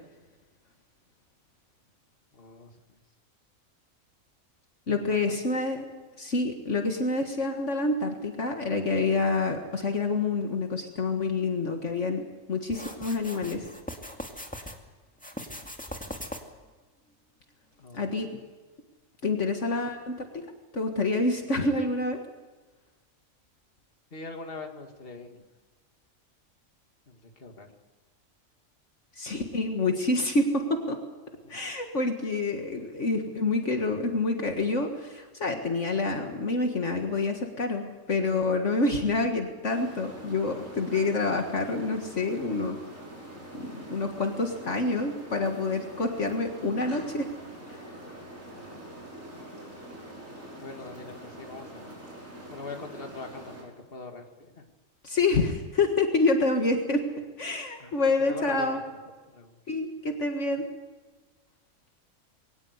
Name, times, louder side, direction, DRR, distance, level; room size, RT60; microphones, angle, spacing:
voice 1, 2.3-3.0 4.9-5.4 17.8-18.1 24.1-25.4 27.1-27.8 31.4-31.6 48.6-48.8 50.6-51.9 52.5-54.6 57.8-57.9 58.2-58.8 59.3-59.6, left 3 dB, 45° left, 4 dB, 2.3 m, -43 dB
voice 2, 4.9-5.9 6.2-12.2 12.5-13.7 17.9-18.3 19.2-20.4 20.7-22.2 29.2-31.0 31.5-42.8 43.5-47.3 47.7-47.8 55.0-57.0 57.4-58.8 59.7-60.6, left 3 dB, 60° left, 4 dB, 2.1 m, -27 dB
sound 1, 12.7-14.8 15.2-16.6, equal, 5° left, 2.1 m, -40 dB
Penguin at Brown Bluff, 39.7-53.6, right 1 dB, 80° right, 6.2 m, -44 dB
22.5 x 18.5 x 8.1 m, 1.3 s
omnidirectional pair, 1.4 m